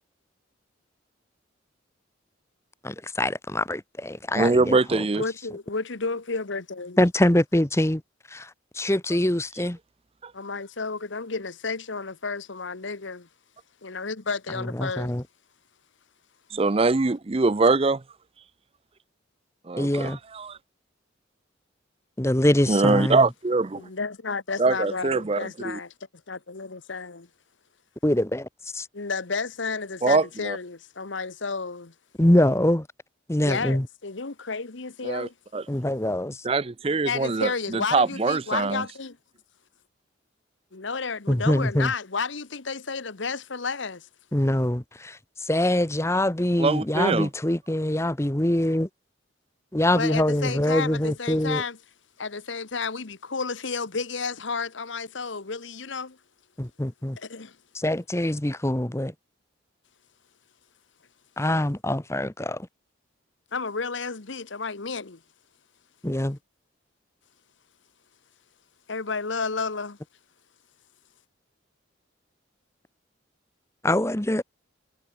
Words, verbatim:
I'm excited for my birthday. I When gotta your get a birthday whole is? What you what you doing for your birthday? September fifteenth. trip to Houston. I might so because I'm getting a section on the first for my nigga. You know his birthday on the That's first. right. So now you you a Virgo? Okay. Yeah, the littest Yeah, y'all sign. terrible. That's not that's Y'all not got right. terrible That's attitude. not that's not the little sign. We the best. The best sign is a Fuck no. Sagittarius on my soul. No, never. Yes, is you crazy as hell? Uh, Virgos. Sagittarius is one of the, Sagittarius. the Why do top you think? word Why do y'all signs. think? No, they're no, we're not. Why do you think they say the best for last? No. Sag, y'all be Slow as y'all be hell. tweaking, y'all be weird, y'all be But at the holding same time, grudges at the and same shit. time, at the same time, we be cool as hell, big ass hearts on my soul. Really, you know? Sagittarius be cool, but I'm a Virgo. I'm a real ass bitch. I'm like Manny. Yeah. Everybody love Lola. I wonder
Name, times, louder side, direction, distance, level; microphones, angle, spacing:
voice 1, 2.8-5.1 7.0-8.0 8.3-9.8 14.6-15.2 19.8-20.2 22.2-23.3 28.0-28.9 32.2-32.9 33.3-33.9 35.7-36.5 41.3-41.9 44.3-48.9 49.7-51.6 56.6-57.2 57.7-59.1 61.4-62.7 66.0-66.4 73.8-74.4, left 1 dB, 15° left, 1.0 m, -24 dB
voice 2, 4.3-5.2 10.2-10.3 16.5-18.0 19.7-20.6 22.7-23.8 24.6-25.8 30.0-30.6 35.0-35.3 35.5-35.6 36.4-38.8 46.6-47.3, right 3 dB, 30° right, 0.5 m, -23 dB
voice 3, 5.2-7.0 10.3-13.3 13.8-15.1 23.8-25.9 26.3-27.3 28.9-31.9 33.4-35.3 37.0-39.2 40.7-44.1 49.9-51.8 52.2-56.2 57.2-57.6 63.5-65.2 68.9-70.0, left 4 dB, 70° left, 1.2 m, -32 dB
head